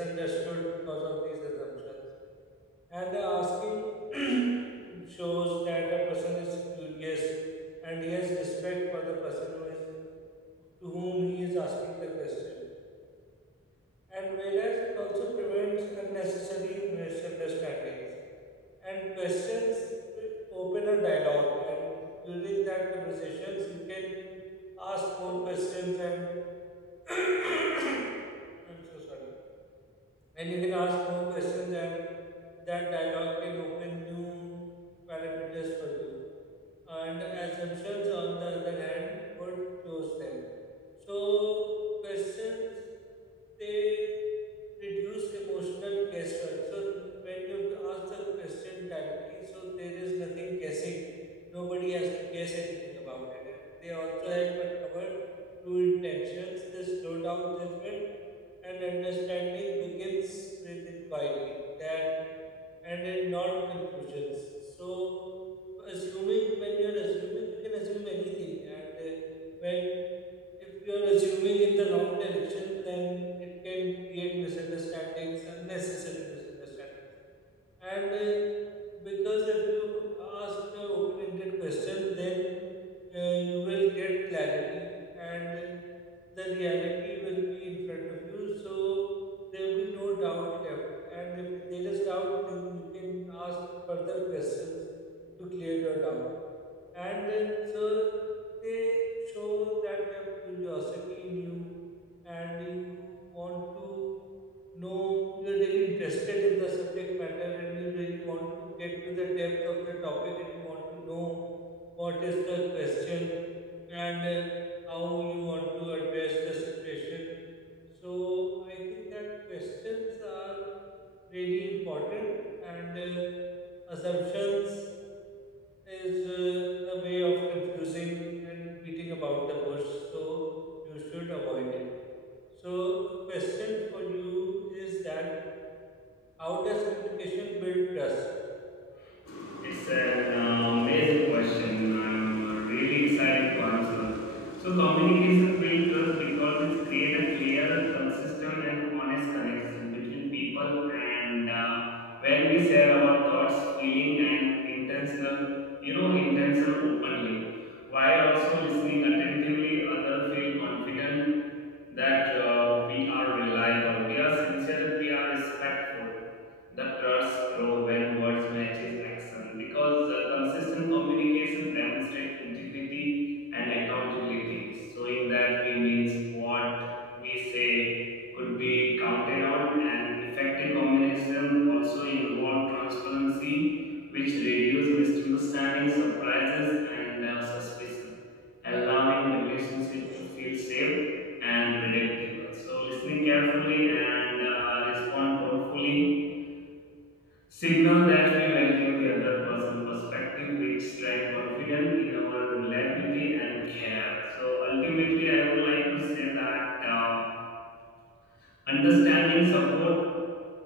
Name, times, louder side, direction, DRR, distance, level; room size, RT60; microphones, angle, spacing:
voice 1, 0.0-2.0 2.9-7.4 7.8-9.9 10.8-12.6 14.1-18.1 18.8-19.8 20.1-24.2 24.8-26.3 27.1-28.2 28.6-29.3 30.3-32.1 32.7-34.6 35.1-36.2 36.9-39.6 39.8-40.4 41.1-41.8 42.0-42.9 43.6-44.1 44.8-51.1 51.5-55.2 55.6-58.0 58.6-62.2 62.8-64.4 64.8-65.2 65.8-69.2 69.6-70.0 70.6-77.0 77.8-78.5 79.0-82.5 83.1-85.7 86.4-89.1 89.5-94.8 95.4-96.3 96.9-98.2 98.6-101.7 102.2-104.1 104.7-111.5 112.0-113.4 113.9-114.5 114.9-117.3 118.0-120.7 121.3-123.3 123.9-124.8 125.9-130.5 130.8-131.8 132.6-135.4 136.4-138.3 190.1-190.2 190.6-190.7, right 2 dB, ahead, -5 dB, 5.8 m, -33 dB
sound 1, 139.3-148.0, left 1 dB, 70° left, 5.4 m, -41 dB
voice 2, 139.6-151.9 152.2-155.5 155.8-157.4 157.9-161.3 161.9-166.1 166.7-173.2 173.5-176.9 177.2-177.9 178.3-183.7 184.1-188.1 188.6-191.0 191.4-196.1 197.5-207.3 208.7-209.9, left 1 dB, 45° left, -2 dB, 6.8 m, -27 dB
25.0 x 14.0 x 9.7 m, 2.2 s
head